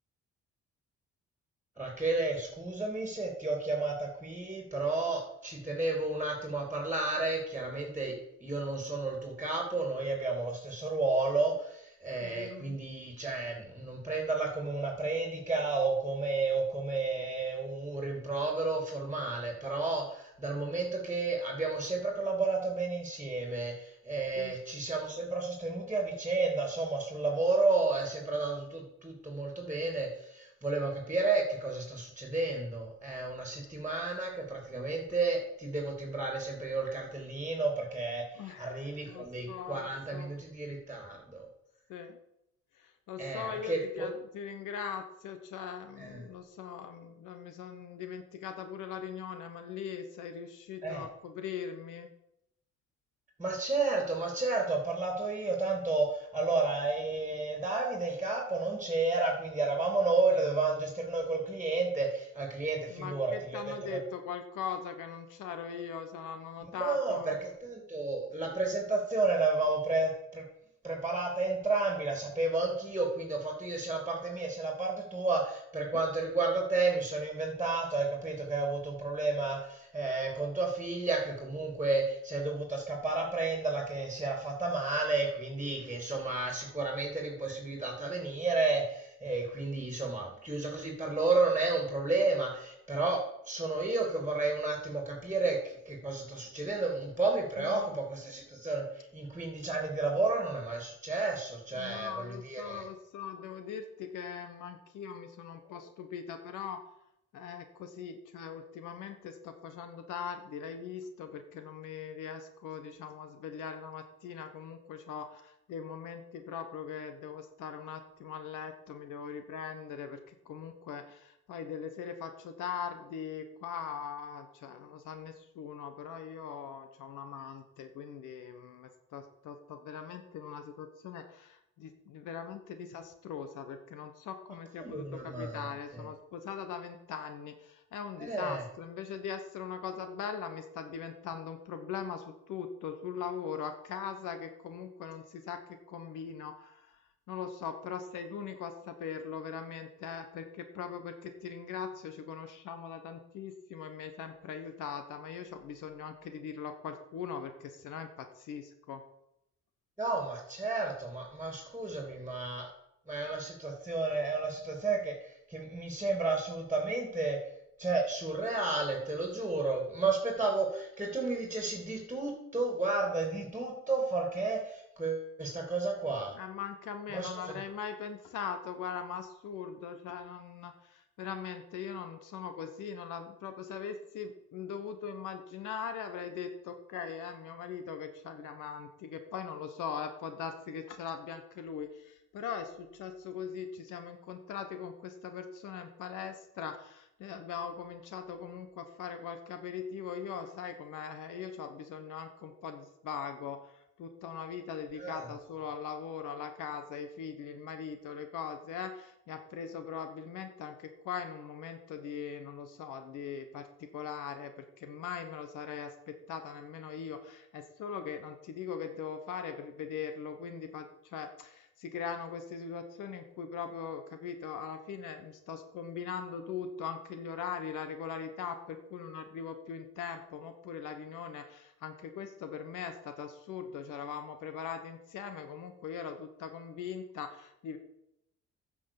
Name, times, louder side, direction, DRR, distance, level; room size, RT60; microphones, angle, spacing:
voice 1, 1.8-8.1 8.4-41.5 43.2-44.1 46.0-46.2 50.8-51.1 53.4-64.0 66.8-70.4 70.8-98.8 99.1-102.9 134.8-135.6 135.9-136.0 138.2-138.6 160.0-162.7 163.1-165.1 165.5-167.4 167.8-176.3 177.1-177.3 205.0-205.3, right 3 dB, 10° right, 1 dB, 2.7 m, -32 dB
voice 2, 12.2-12.8 24.3-24.5 38.3-40.3 41.9-42.2 42.8-52.1 62.9-67.4 75.9-76.0 97.6-98.0 101.7-106.8 107.3-146.9 147.3-159.0 176.3-237.8, left 7 dB, 85° left, 8 dB, 1.1 m, -41 dB
9.6 x 6.2 x 7.0 m, 0.81 s
cardioid pair, 90°, 30 cm